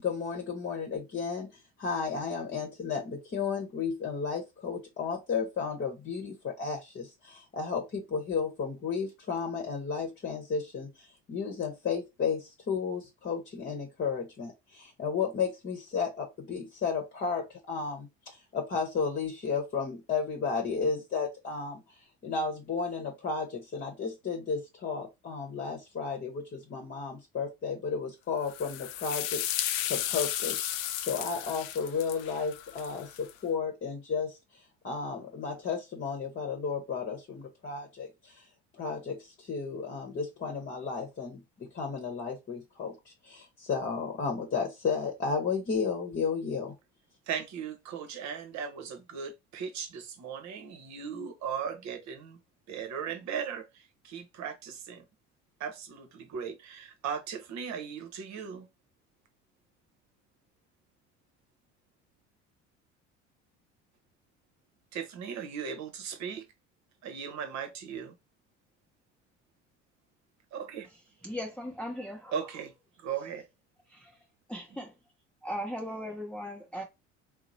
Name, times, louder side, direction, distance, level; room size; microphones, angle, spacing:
voice 1, 0.0-38.5 38.8-46.7, left 5 dB, 35° left, 1.0 m, -33 dB
sound 1, 28.5-33.3, left 12 dB, 65° left, 0.5 m, -34 dB
voice 2, 47.3-52.4 52.7-55.0 55.6-58.7 64.9-66.4 67.0-68.2 70.5-70.9 72.3-72.7 73.0-73.5, right 7 dB, 55° right, 0.9 m, -37 dB
voice 3, 71.2-72.4 73.9-74.2 74.5-75.0 75.4-76.8, equal, 5° left, 0.7 m, -38 dB
2.9 x 2.1 x 3.9 m
hypercardioid pair, 65°, 34 cm